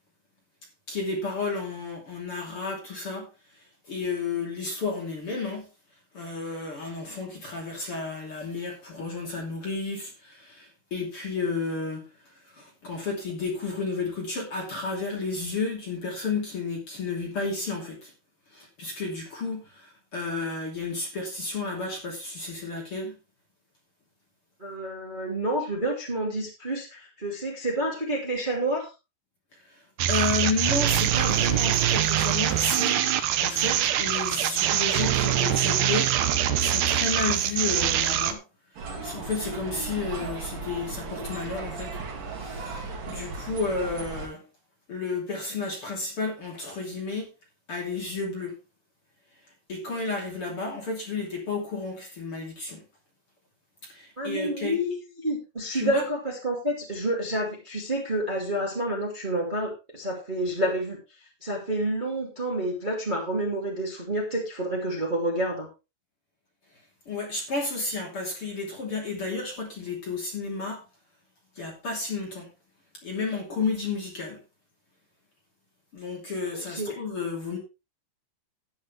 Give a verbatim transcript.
qu'il y ait des paroles en, en arabe, tout ça. Et euh, l'histoire en elle-même, hein. euh, un enfant qui traverse la, la mer pour rejoindre sa nourrice, et puis euh, qu'en fait il découvre une nouvelle culture à travers les yeux d'une personne qui, n'est, qui ne vit pas ici en fait. Puisque du coup, il euh, y a une superstition là-bas, je sais pas si tu sais c'est laquelle. Euh, non, je veux bien que tu m'en dises plus. Je sais que c'est pas un truc avec les chats noirs. Euh, non, c'est pas vraiment un truc avec les chats noirs, c'est en fait les, les gens qui sont violés sont très mal vus euh, là-bas. En fait, c'est comme si euh, c'était, ça porte malheur en fait. Du coup, euh, le personnage principal, entre guillemets, a les yeux bleus. Et quand il arrive là-bas, en fait, lui, il n'était pas au courant que c'était une malédiction. Ah, et euh, quel... Je suis d'accord parce qu'en fait, je, j'avais, tu sais que Azur Asmar, maintenant que tu m'en parles, ça fait, je l'avais vu. Ça fait longtemps, mais là, tu m'as remémoré des souvenirs. Peut-être qu'il faudrait que je le re-regarde. Hein. Ouais, je pense aussi, hein, parce qu'il est trop bien. Et d'ailleurs, je crois qu'il était au cinéma il n'y a pas si longtemps. Et même en comédie musicale. Donc, euh, ça se trouve, euh, vous...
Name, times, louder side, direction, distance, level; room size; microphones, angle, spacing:
voice 1, 0.9-3.3 3.6-5.7 6.1-18.1 18.5-23.2 29.6-36.1 36.6-38.4 38.7-42.0 42.2-44.4 44.9-47.3 47.7-48.5 49.7-52.8 53.9-54.8 55.7-56.0 67.1-70.8 71.5-72.5 73.0-74.4 75.9-77.6, left 3 dB, 35° left, 3.1 m, -32 dB
voice 2, 24.6-28.9 54.2-56.0 56.4-61.0 61.4-65.7 76.5-77.0, right 1 dB, 15° right, 1.9 m, -29 dB
sound 1, 30.0-38.3, right 11 dB, 80° right, 1.8 m, -24 dB
sound 2, 38.8-44.3, right 4 dB, 55° right, 3.9 m, -36 dB
12.5 x 9.7 x 3.3 m
omnidirectional pair, 4.9 m